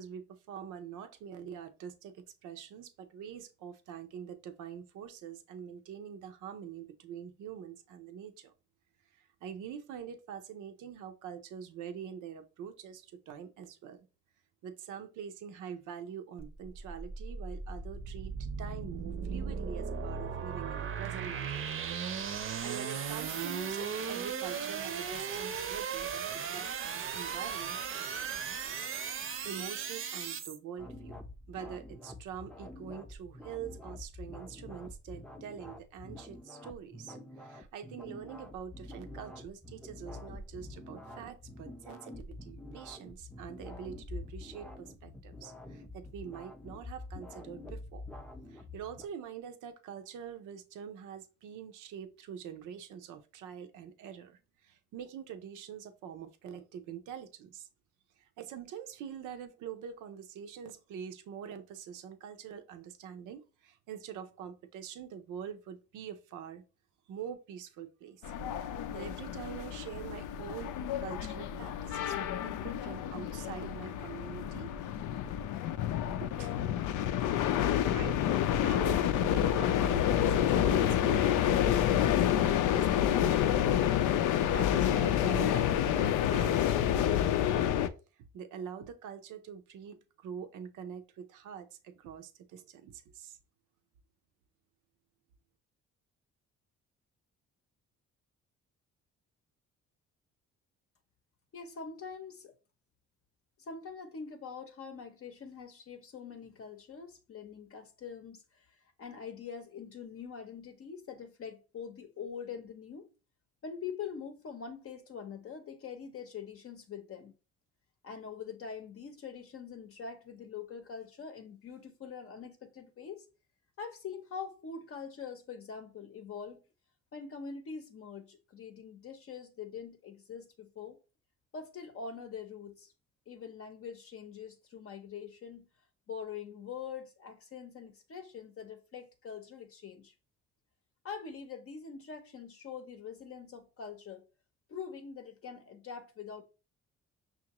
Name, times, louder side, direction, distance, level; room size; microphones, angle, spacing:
voice 1, 0.0-8.5 9.1-14.1 14.6-18.3 18.6-21.6 22.6-26.7 27.1-27.8 29.4-31.2 31.5-48.1 48.5-57.7 58.2-66.6 67.1-68.3 68.7-74.7 76.1-76.6 77.9-83.6 84.5-87.7 88.3-93.4, right 8 dB, 85° right, 0.6 m, -45 dB
sound 1, 16.4-30.6, right 6 dB, 45° right, 0.6 m, -37 dB
sound 2, 30.8-49.1, left 2 dB, 5° left, 0.5 m, -47 dB
sound 3, 68.2-87.9, left 10 dB, 90° left, 0.5 m, -29 dB
voice 2, 101.5-102.6 103.6-113.1 113.6-117.3 118.0-123.3 123.8-126.6 127.1-131.0 131.5-132.9 133.3-135.7 136.1-140.1 141.0-144.2 144.7-146.4, left 6 dB, 50° left, 0.6 m, -44 dB
5.6 x 2.5 x 2.9 m
cardioid pair, 90°, 30 cm